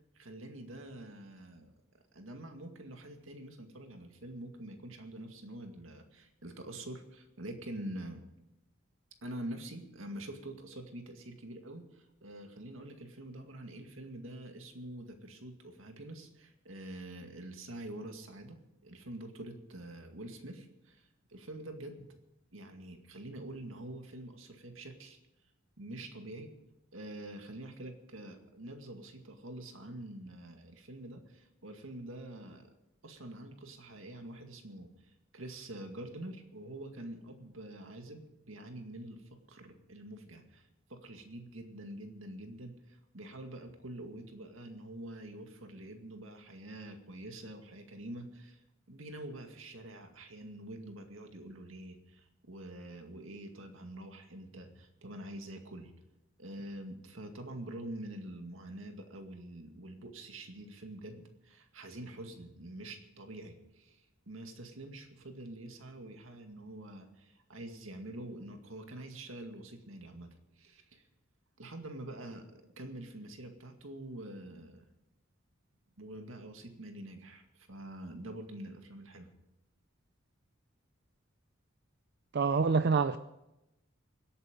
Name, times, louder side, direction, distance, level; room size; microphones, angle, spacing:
voice 1, 0.2-1.7 2.1-8.2 9.2-22.1 22.5-25.2 25.8-26.5 26.9-32.7 33.0-34.9 35.3-48.6 48.9-55.9 56.4-71.0 71.6-74.9 76.0-79.3, right 1 dB, 90° right, 2.1 m, -46 dB
voice 2, 82.3-83.2, right 5 dB, 55° right, 0.5 m, -26 dB
25.0 x 8.3 x 5.2 m
head